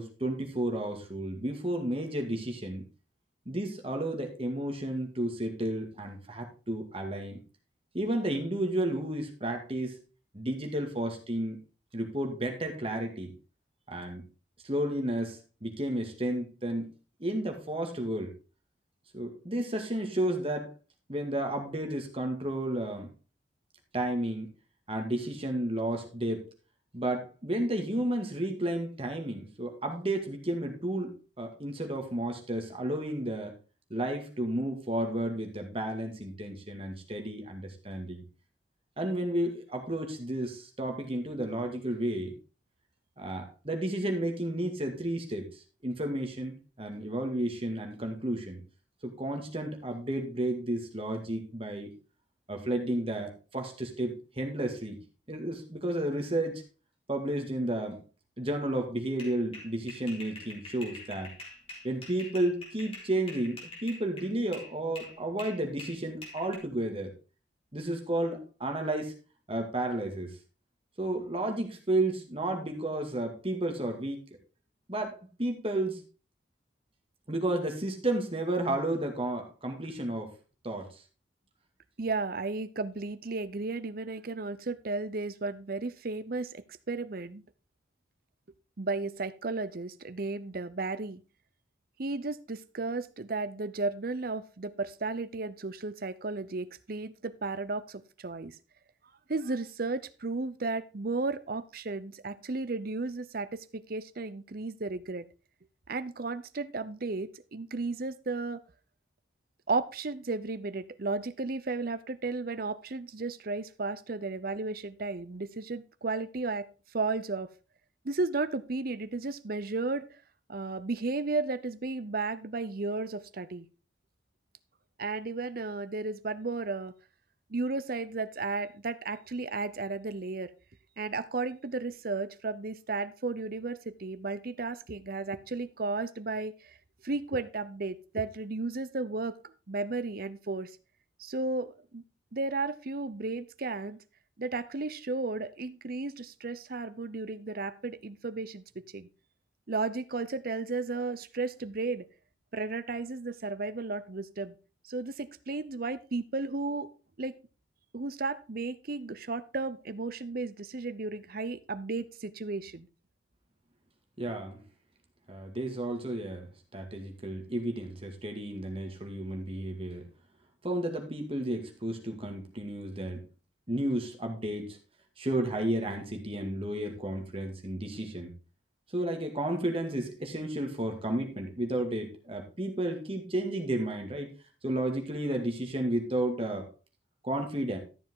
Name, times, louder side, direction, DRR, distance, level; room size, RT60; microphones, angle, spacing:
voice 1, 0.0-2.8 3.5-7.4 7.9-10.0 10.3-11.6 11.9-13.3 13.9-14.3 14.6-16.9 17.2-18.3 19.1-20.7 21.1-23.1 23.9-24.5 24.9-26.5 26.9-31.1 31.4-33.5 33.9-38.2 39.0-42.3 43.2-48.6 49.0-51.9 52.5-55.0 55.3-56.6 57.1-58.0 58.4-61.3 61.8-67.1 67.7-69.1 69.5-70.4 71.0-74.2 74.9-76.0 77.3-80.3 80.6-80.9 164.2-164.6 165.3-170.1 170.6-173.2 173.7-174.8 175.2-178.3 178.9-184.3 184.6-186.7 187.2-187.8, right 1 dB, 30° right, 4 dB, 2.1 m, -32 dB
sound 1, 59.2-64.7 65.0-66.6, left 2 dB, 30° left, 4.0 m, -45 dB
voice 2, 82.0-87.4 88.8-91.2 92.0-98.6 99.3-105.3 105.9-108.6 109.7-116.7 116.9-117.5 118.0-120.1 120.5-123.7 125.0-126.9 127.5-130.5 131.0-136.8 137.0-139.4 139.7-140.7 141.2-142.0 142.3-144.0 144.4-149.1 149.7-152.0 152.5-154.6 154.9-156.9 157.2-157.3 157.9-162.9, right 3 dB, 50° right, 14 dB, 0.7 m, -34 dB
13.5 x 7.1 x 3.7 m, 0.33 s
head